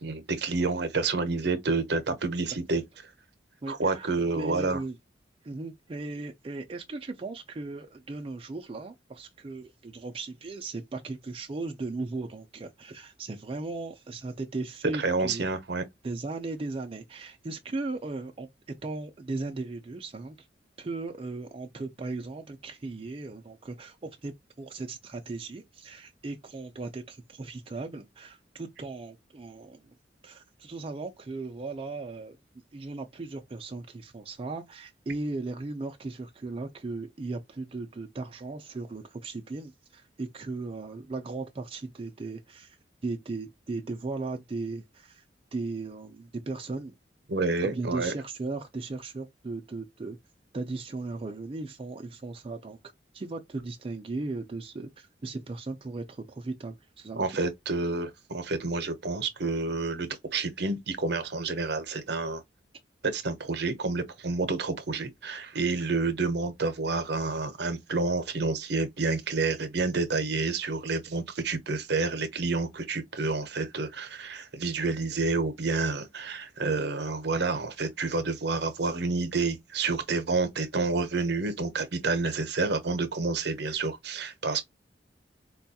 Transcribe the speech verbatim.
mm, tes clients et personnaliser te- ta, ta publicité. Je Oui. crois que Mais, voilà. euh, mhm. Mais, et est-ce que tu penses que de nos jours, là, parce que le dropshipping, c'est pas quelque chose de nouveau, donc euh, c'est vraiment, ça a été C'est fait très de, ancien, ouais. des années et des années. Est-ce que, euh, en étant des individus simples, peut, euh, on peut par exemple créer, euh, donc euh, opter pour cette stratégie et qu'on doit être profitable tout en, en- tout en savant que voilà, euh, il y en a plusieurs personnes qui font ça et les rumeurs qui circulent là qu'il y a plus de, de- d'argent sur le dropshipping et que euh, la grande partie des, des, des, des, des- des- voilà, des, des, euh, des personnes ou Ouais, bien des ouais. chercheurs, des chercheurs de, de, de- d'addition à un revenu, ils font, ils font ça. Donc, qui va te distinguer euh, de, ce, de ces personnes pour être profitable? C'est ça la En question. fait, euh, en fait, moi, je pense que le dropshipping, e-commerce en général, c'est un, en fait, c'est un projet comme les comme d'autres projets et il euh, demande d'avoir un, un plan financier bien clair et bien détaillé sur les ventes que tu peux faire, les clients que tu peux en fait euh, visualiser ou bien euh, voilà, en fait, tu vas devoir avoir une idée sur tes ventes et ton revenu, ton capital nécessaire avant de commencer, bien sûr. Parce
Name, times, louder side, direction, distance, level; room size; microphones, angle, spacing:
voice 1, 0.0-2.8 3.7-4.8 14.9-15.8 47.3-48.1 57.2-62.4 63.0-84.6, right 3 dB, 65° right, 0.7 m, -29 dB
voice 2, 3.6-5.0 5.4-15.5 16.0-18.5 18.8-20.5 20.8-29.9 30.2-32.4 32.7-45.2 45.5-46.9 47.6-50.2 50.5-52.8 53.1-57.4, right 3 dB, 30° right, 0.4 m, -37 dB
4.2 x 2.3 x 2.7 m
head